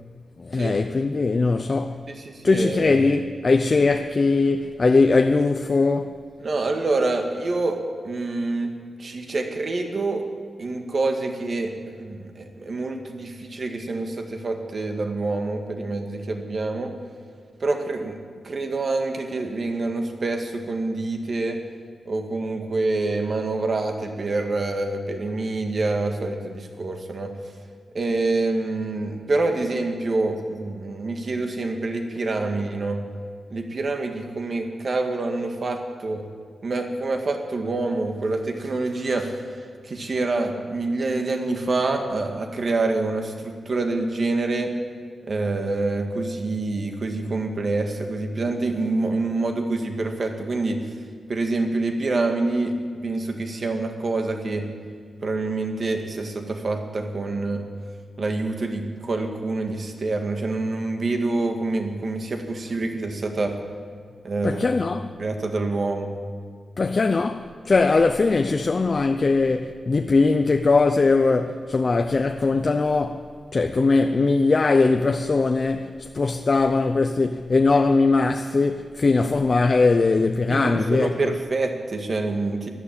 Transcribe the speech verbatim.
Eh, quindi non lo so. Sì, sì, Tu sì. ci credi? Ai cerchi, agli, agli U F O? No, allora io mm, ci, cioè, credo in cose che mm, è, è molto difficile che siano state fatte dall'uomo per i mezzi che abbiamo, però cre- credo anche che vengano spesso condite o comunque manovrate per, eh, per i media, solito discorso, no? Ehm, però ad esempio mm, mi chiedo sempre le piramidi, no? Le piramidi come cavolo hanno fatto, come ha, come ha fatto l'uomo con la tecnologia che c'era migliaia di anni fa a, a creare una struttura del genere eh, così, così complessa, così pesante, in, un mo- in un modo così perfetto. Quindi, per esempio, le piramidi penso che sia una cosa che probabilmente sia stata fatta con l'aiuto di qualcuno di esterno, cioè non, non vedo come, come sia possibile che sia stata eh, Perché no? creata dall'uomo. Perché no? Cioè, alla fine ci sono anche dipinti, cose, eh, insomma, che raccontano, cioè, come migliaia di persone spostavano questi enormi massi fino a formare le, le piramidi, Sono ecco. perfette, cioè, ti,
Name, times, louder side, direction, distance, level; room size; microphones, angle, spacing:
voice 1, 0.4-2.0 2.4-6.2 64.4-65.1 66.8-73.2 73.5-81.1, left 3 dB, 35° left, 0.6 m, -20 dB
voice 2, 2.1-3.0 6.4-8.7 9.0-10.2 10.6-16.9 17.6-18.2 18.4-21.6 22.1-27.3 27.9-33.0 33.5-36.2 36.6-39.4 39.8-44.7 45.3-50.8 51.3-52.8 53.0-54.6 55.2-57.6 58.2-63.6 64.2-64.6 65.2-66.1 80.5-82.7, right 2 dB, 45° right, 1.8 m, -26 dB
13.0 x 12.0 x 8.8 m
wide cardioid pair, 135°, 0 cm